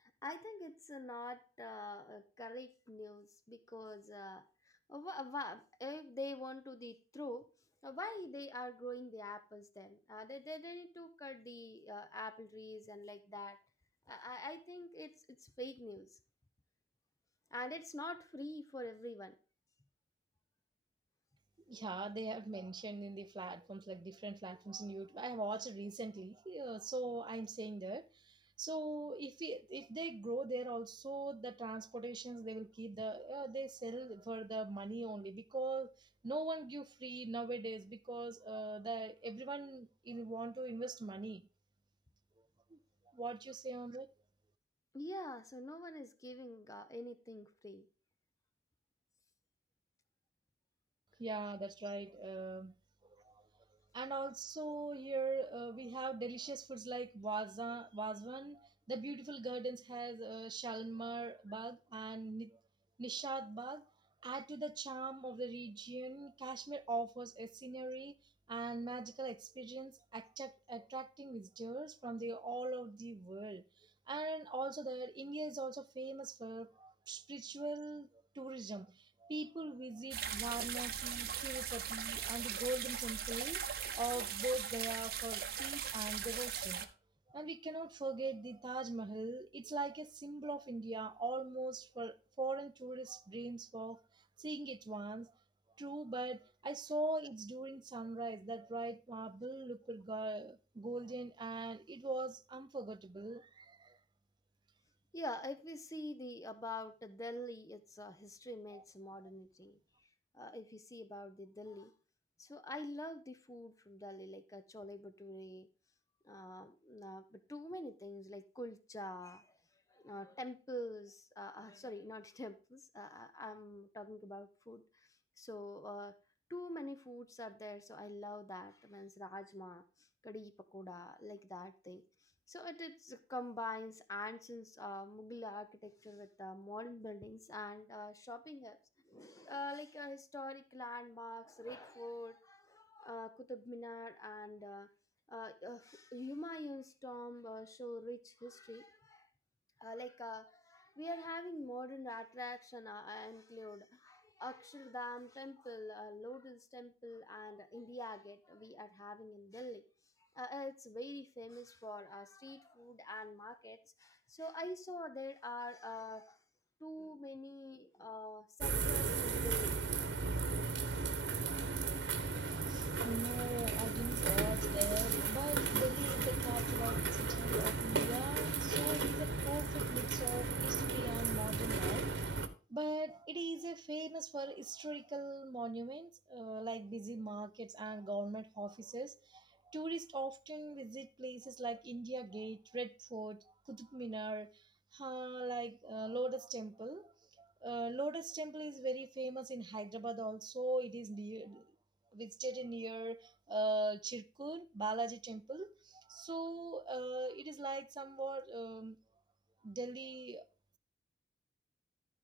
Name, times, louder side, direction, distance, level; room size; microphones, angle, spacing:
voice 1, 0.0-7.5 7.8-13.6 14.1-15.1 15.4-16.1 17.5-19.3 44.9-47.9 105.1-109.8 110.3-111.9 112.4-115.7 116.2-119.6 119.9-125.1 125.4-126.1 126.5-132.0 132.5-138.8 139.0-144.9 145.3-149.3 149.8-159.8 160.3-166.4 166.8-169.8 172.8-172.9, left 1 dB, 20° left, 0.7 m, -46 dB
voice 2, 21.7-41.5 42.7-42.8 43.1-44.1 51.2-52.7 53.0-53.4 53.9-62.6 63.0-63.8 64.2-68.1 68.5-73.6 74.1-83.6 84.0-86.9 87.3-94.0 94.4-95.3 95.8-104.0 108.7-108.8 171.5-171.7 172.4-182.3 182.7-201.7 202.1-209.0 209.6-210.4, right 2 dB, 25° right, 0.4 m, -42 dB
sound 1, 80.1-86.9, right 8 dB, 55° right, 0.8 m, -39 dB
sound 2, 168.6-182.5, right 4 dB, 85° right, 1.0 m, -35 dB
14.0 x 4.9 x 3.7 m
head